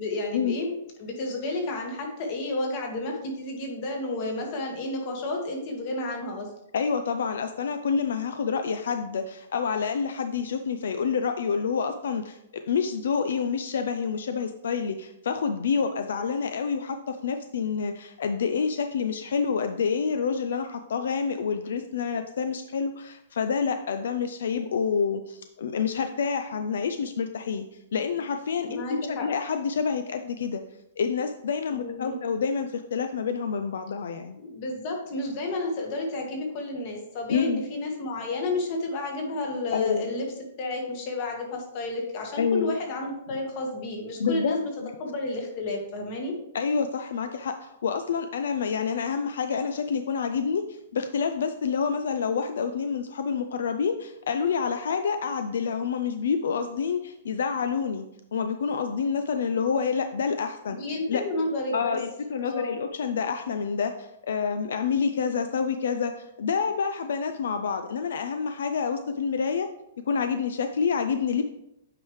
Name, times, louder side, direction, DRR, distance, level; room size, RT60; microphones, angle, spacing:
voice 1, 0.0-6.5 28.6-29.3 31.7-32.2 34.4-40.3 40.6-44.7 45.0-46.4 60.7-62.0 62.4-62.8, left 2 dB, 35° left, 2 dB, 1.4 m, -31 dB
voice 2, 6.7-27.7 27.9-30.6 31.0-34.4 37.3-37.6 39.7-40.1 42.4-42.8 44.2-44.9 46.5-58.1 58.3-60.8 61.1-61.2 61.7-69.7 70.1-71.4, left 6 dB, 75° left, 8 dB, 0.4 m, -28 dB
8.4 x 4.9 x 3.1 m, 0.82 s
hypercardioid pair, 165°, 0 cm